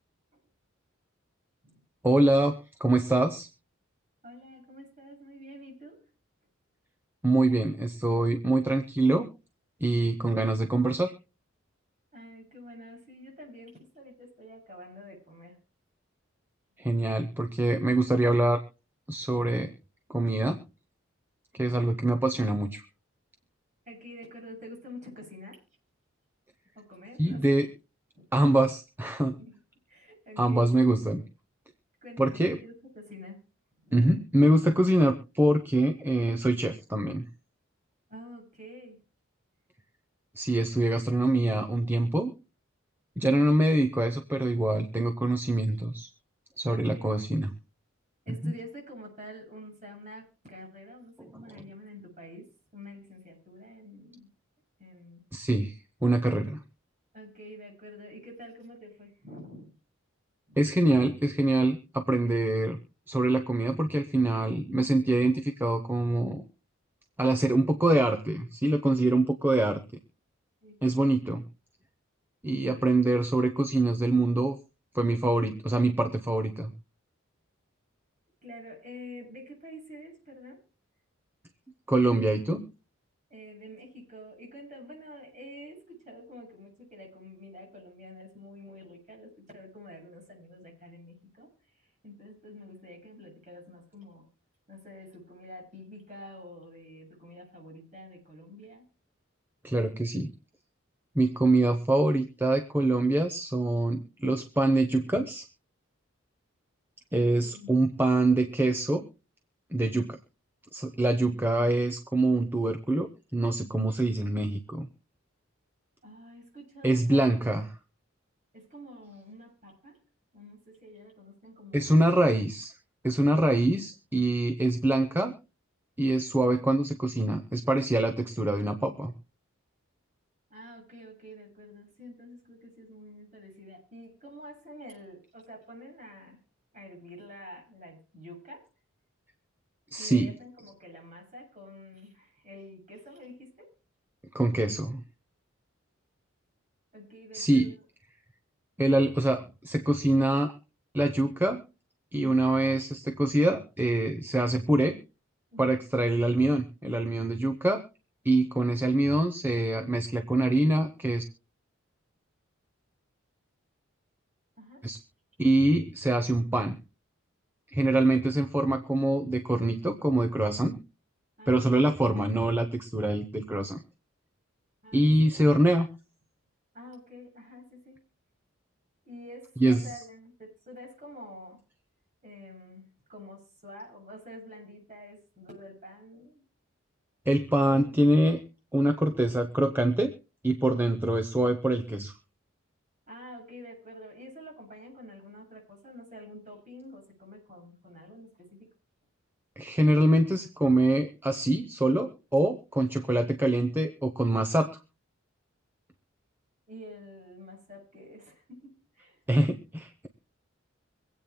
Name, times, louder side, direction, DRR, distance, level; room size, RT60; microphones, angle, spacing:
voice 1, 2.0-3.5 7.2-9.3 9.8-11.1 16.8-18.6 19.1-19.7 20.1-20.6 21.5-22.8 27.2-27.7 28.3-29.3 30.4-31.2 32.2-32.6 33.9-37.3 40.3-42.3 43.2-46.1 46.6-47.5 48.4-48.5 55.3-56.6 60.6-62.8 63.1-66.4 67.2-69.8 70.8-71.4 72.4-74.6 74.9-76.7 81.9-82.6 99.6-100.3 101.1-105.5 107.1-109.0 109.7-110.2 110.7-114.9 116.8-117.7 121.7-122.7 123.0-125.3 126.0-129.1 139.9-140.3 144.3-145.0 147.3-147.7 148.8-150.5 150.9-151.6 152.1-155.0 155.6-157.8 158.2-161.2 164.8-165.0 165.4-166.8 167.7-170.8 171.5-173.8 174.9-175.9 179.6-179.8 187.3-188.4 188.7-190.1 190.4-192.1 199.6-204.7 209.3-210.1, right 1 dB, 10° right, 6 dB, 0.8 m, -25 dB
voice 2, 4.2-6.0 12.1-15.6 23.9-25.6 26.8-27.6 28.1-28.2 29.3-29.6 29.9-30.7 32.0-33.4 33.8-34.1 38.1-39.0 46.6-47.1 48.3-52.5 52.7-54.3 54.8-55.2 57.1-59.7 60.5-60.6 70.6-71.1 72.7-73.0 78.4-80.6 83.3-91.5 92.0-94.3 94.7-98.9 107.4-108.1 116.0-117.2 118.5-120.0 120.3-122.0 130.5-136.4 136.7-138.7 140.0-143.7 146.9-147.7 155.5-155.8 164.6-164.9 171.4-172.1 174.8-175.7 176.7-178.0 179.0-181.6 182.2-186.4 187.7-188.0 193.1-198.7 206.7-209.2, left 1 dB, 35° right, 1 dB, 7.8 m, -47 dB
25.5 x 8.8 x 2.2 m, 0.32 s
head